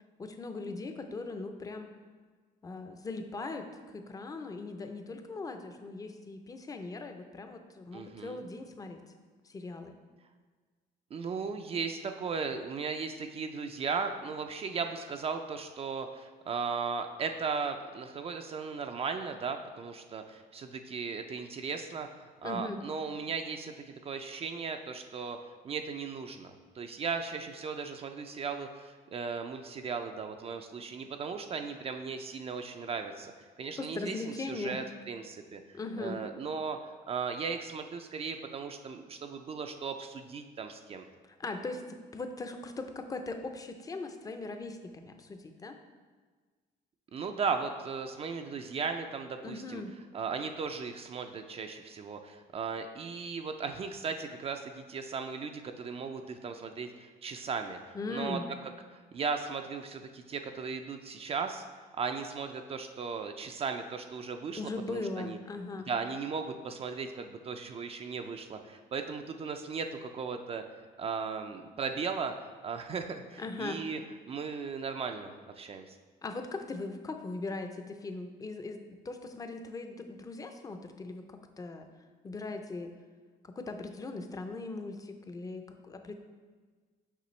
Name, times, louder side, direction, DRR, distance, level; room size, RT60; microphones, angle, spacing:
voice 1, 0.2-1.9 2.6-3.7 3.9-9.0 9.4-9.9 22.4-22.8 33.8-34.8 35.7-36.2 41.3-45.8 49.4-49.9 57.9-58.5 64.6-65.9 73.4-73.8 76.2-81.9 82.2-82.9 83.4-86.1, left 3 dB, 20° left, 6 dB, 0.5 m, -39 dB
voice 2, 7.9-8.4 11.1-25.4 25.6-41.1 47.1-49.8 50.1-65.4 65.9-70.6 71.0-72.3 72.6-74.0 74.3-76.0, right 5 dB, 35° right, 6 dB, 0.4 m, -37 dB
6.7 x 5.1 x 3.1 m, 1.4 s
cardioid pair, 110°, 17 cm